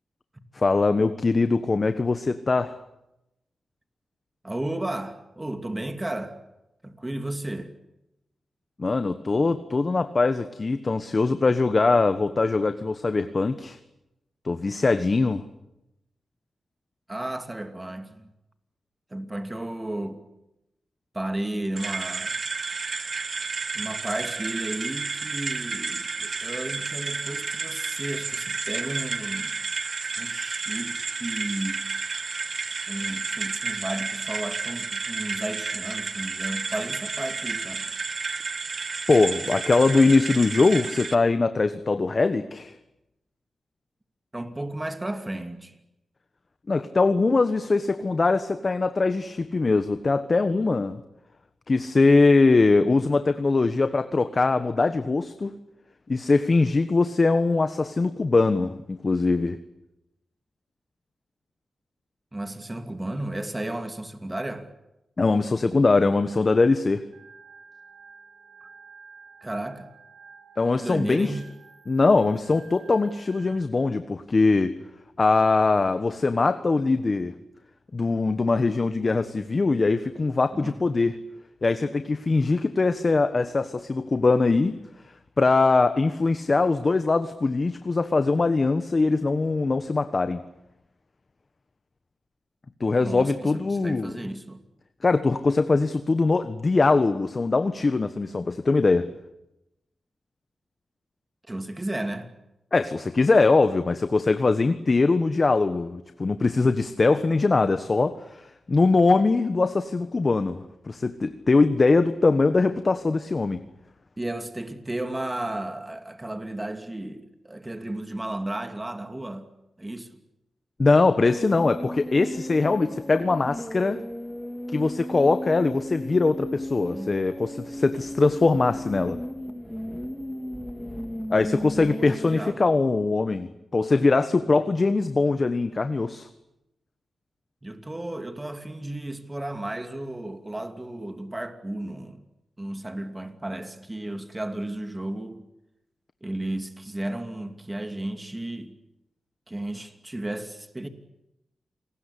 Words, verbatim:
Fala, meu querido, como é que você tá? Aoba! Ô, tô bem, cara. Tranquilo, e você? Mano, eu tô todo na paz aqui, tô ansioso pra jogar, voltar a jogar aqui meu Cyberpunk. Tô viciadinho. Ah, Cyberpunk. Cyberpunk eu parei numa, numa parte dele aí que eu lembro que é depois que você, acho que você pega um, um chip, um, tipo, tipo, invade o pessoal, acho que são uns haitianos, se não me engano. Parei nessa parte aí, cara. Pô, aquela do início do jogo, você tá indo atrás do tal do Relic? Pra um pouco mais pra frente. Não, que tem algumas missões secundárias que você tá indo atrás de chip mesmo. Tem até uma que você usa uma tecnologia pra trocar, mudar de rosto e você fingir que você é um assassino cubano, inclusive. Um assassino cubano? Essa aí é uma missão secundária? É uma missão secundária, é uma missão da D L C. Caraca, É uma que missão doideira, bem. hein? Não, é uma missão totalmente estilo James Bond, porque a... você mata o líder do... de uma região de guerra civil e aí fica um vácuo de Ah. poder. E aí você tem que fingir que tu é esse, esse assassino cubano aí pra influenciar os dois lados políticos a fazer uma aliança e eles não, não se matarem. Tu resolve Nossa, você consegue tudo. fazer isso? Cara, tu consegue fazer isso tudo no diálogo. Você não dá um tiro nessa missão, pra você ter uma ideia. Se você quiser, né? É, se você quiser, é óbvio, mas você consegue fazer inteiro no diálogo. Tipo, não precisa de stealth nem de nada, é só no nome do assassino cubano, pra você te- ter uma ideia do tamanho da reputação desse homem. E aí você tem que ter uma, aquela habilidade, aquele atributo de malandragem lá da rua. É isso? Não, pra esse não, é porque esse você realmente você pega uma máscara que você coloca ela e você vira outra pessoa, você, como se você se transformasse nela. Aí você consegue Pô, que personificar legal. um homem, como se você virasse o próprio James Bond ali em carne e osso. Eu tô, eu tô a fim de explorar mais o, o lado do, do parkour no, no Cyberpunk. Parece que os criadores do jogo, eles quiseram que a gente, que a gente tivesse essa experiência.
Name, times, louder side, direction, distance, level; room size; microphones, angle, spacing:
voice 1, 0.5-2.8 8.8-13.8 14.4-15.4 39.1-42.7 46.7-51.0 51.7-55.5 56.1-59.6 65.2-67.0 70.6-71.4 71.9-74.8 75.2-77.3 77.9-81.1 81.6-84.7 85.4-90.4 92.8-94.1 95.0-99.1 102.7-113.6 120.8-124.0 124.7-129.2 131.3-136.3, left 3 dB, 45° left, 1.3 m, -22 dB
voice 2, 4.4-6.4 6.8-7.7 17.1-18.3 19.1-20.2 21.1-22.4 23.7-29.6 30.2-31.9 32.9-37.9 44.3-45.8 62.3-64.7 69.4-69.9 70.8-71.4 80.5-80.8 93.0-94.6 101.5-102.3 114.2-119.5 119.8-120.2 126.8-127.2 131.8-132.0 132.3-132.6 137.6-142.2 142.6-145.5 146.2-148.7 149.5-150.9, right 1 dB, 20° right, 2.7 m, -33 dB
sound 1, 21.8-41.1, right 4 dB, 55° right, 1.3 m, -31 dB
Organ, 67.1-73.6, right 5 dB, 75° right, 4.4 m, -51 dB
sound 2, 121.3-132.5, left 1 dB, 5° left, 2.1 m, -35 dB
28.0 x 20.5 x 8.5 m
cardioid pair, 60°, 0 cm